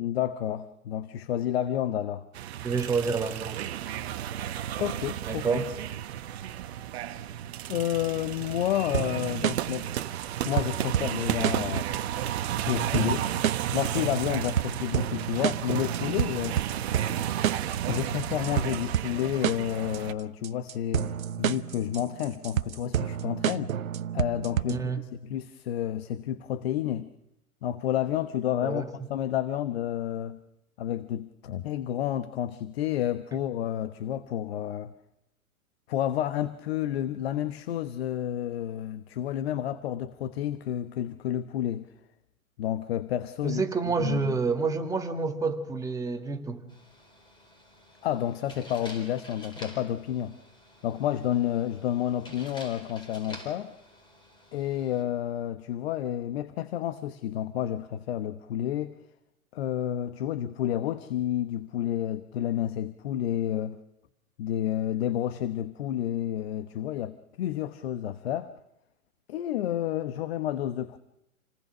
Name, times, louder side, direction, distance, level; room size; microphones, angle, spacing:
voice 1, 0.0-2.3 4.8-5.6 7.7-9.9 10.4-11.9 12.7-13.3 13.7-16.6 17.9-23.7 24.1-27.1 27.6-30.4 30.8-34.9 35.9-41.9 42.6-44.3 48.0-50.4 50.8-53.7 54.5-59.0 59.5-63.8 64.4-68.5 69.3-71.0, left 11 dB, 45° left, 1.0 m, -30 dB
sound 1, 2.3-20.1, right 11 dB, 45° right, 1.2 m, -33 dB
voice 2, 2.6-3.7 5.3-5.7 24.7-25.0 28.6-28.9 43.4-46.7, right 4 dB, 10° right, 1.9 m, -28 dB
sound 2, 8.9-24.9, right 9 dB, 70° right, 0.9 m, -30 dB
sound 3, 46.7-55.0, left 1 dB, 10° left, 4.3 m, -49 dB
28.0 x 19.0 x 6.2 m
figure-of-eight pair, 120°, 43 cm